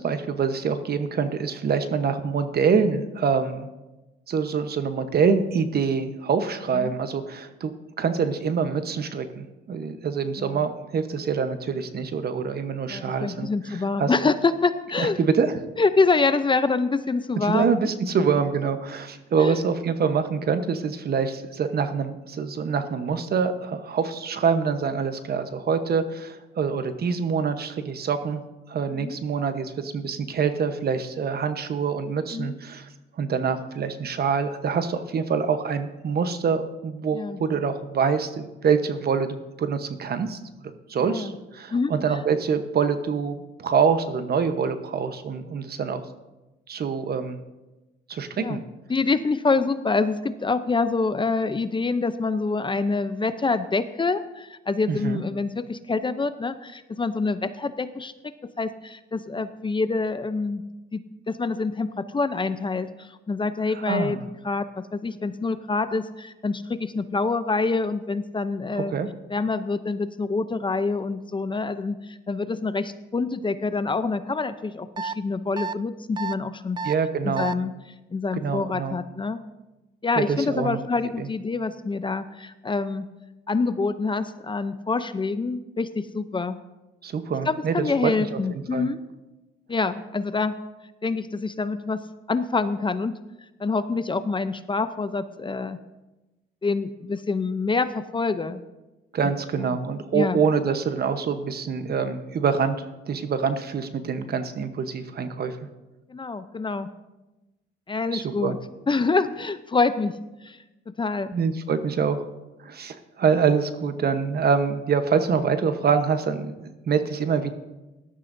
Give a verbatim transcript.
Beispiel, was ich dir auch geben könnte, ist vielleicht mal nach Modellen, ähm so so so 'ne Modellenidee aufschreiben. Also, du kannst ja nicht immer Mützen stricken. Äh, also, im Sommer hilft das ja dann natürlich nicht oder oder immer nur Ja, das wäre Schals 'n und bisschen zu warm. hast wie bitte? Ich sage: „Ja, das wäre dann 'n bisschen zu Das wäre 'n warm.“ bisschen zu warm, genau. Aber was du auf jeden Fall machen könntest, ist vielleicht s nach 'nem so so nach 'nem Muster, äh, aufschreiben, dann sagen: „Alles klar, also heute, äh, oder diesen Monat stricke ich Socken, äh, nächsten Monat, jetzt wird's 'n bisschen kälter, vielleicht, äh, Handschuhe und Mützen Mhm. und danach vielleicht 'n Schal.“ Da hast du auf jeden Fall auch ein Muster, wo Ja. wo du dann auch weißt, welche Wolle du benutzen kannst oder Ja. sollst Mhm. und dann auch welche Wolle du brauchst, also neue Wolle brauchst, um um das dann auch zu ähm, zu Ja, stricken. die Idee finde ich voll super. Also, es gibt auch ja so, äh, Ideen, dass man so eine Wetterdecke also, jetzt im Mhm. wenn's wirklich kälter wird, ne, dass man so 'ne Wetterdecke strickt. Das heißt, dass, äh, für jede, ähm die dass man das in Temperaturen einteilt und dann sagt: „Hey, bei Ah. Grad, was weiß ich, wenn's null Grad ist, dann stricke ich 'ne blaue Reihe und wenn's dann, äh, Okay. wärmer wird, dann wird's 'ne rote Reihe“ und so, ne? Also, dann dann wird das 'ne recht bunte Decke dann auch und dann kann man natürlich auch verschiedene Wolle benutzen, die man auch schon Ja, in genau. seinem in seinem Genau, Vorrat genau. hat, ne? Ja, Ja, ich das ist finde ja das auch aber 'ne total gute die Idee. gute Idee, was du mir da, ähm, angeboten hast an Vorschlägen. Richtig super. Ich Super. glaube, das Ne, kann das mir freut mich auf helfen. jeden Fall. Mhm. Ja, also, da denke ich, dass ich damit was anfangen kann und dann hoffentlich auch meinen Sparvorsatz, äh, den bisschen mehr verfolge. Ganz genau und o Ja. ohne dass du dann auch so 'n bisschen, ähm, überrannt dich überrannt fühlst mit den ganzen Impulsiveinkäufen. Genau, genau. Ehrlich Super. gut. Freut mich total. Ne, das freut mich auch. Al alles gut, dann, ähm, ja, falls du noch weitere Fragen hast, dann melde dich immer wi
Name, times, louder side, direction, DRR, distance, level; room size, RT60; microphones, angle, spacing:
voice 1, 0.0-3.7 4.3-7.7 8.0-14.1 15.0-15.5 17.4-28.4 28.7-32.9 33.2-40.4 40.9-46.0 46.7-47.4 48.1-48.6 54.9-55.2 63.8-64.2 68.7-69.1 76.8-77.5 78.4-79.0 80.2-80.8 81.2-81.3 87.0-88.1 88.5-88.9 99.1-102.8 103.1-105.7 108.1-108.6 111.3-112.2 112.6-117.5, right 6 dB, 50° right, 9 dB, 1.1 m, -25 dB
voice 2, 12.9-15.2 15.8-17.8 19.4-19.6 28.9-29.2 32.3-32.6 37.1-37.4 41.0-41.3 41.7-41.9 48.4-48.6 48.9-58.1 58.6-60.6 60.9-64.2 64.4-69.0 69.3-76.8 77.2-77.7 78.1-79.4 80.0-83.1 83.5-86.6 87.4-89.0 89.7-90.6 91.0-93.2 93.6-95.8 96.6-98.6 99.2-99.3 99.6-99.8 100.1-100.4 106.1-106.9 107.9-108.6 108.9-110.1 110.4-110.6 110.9-111.3, left 4 dB, 25° left, 11 dB, 0.6 m, -26 dB
sound 1, 75.0-75.1 75.6-75.7 76.2-76.3 76.8-76.9 77.4-77.5, right 5 dB, 25° right, 0.4 m, -30 dB
18.0 x 12.5 x 2.7 m, 1.1 s
cardioid pair, 90°, 20 cm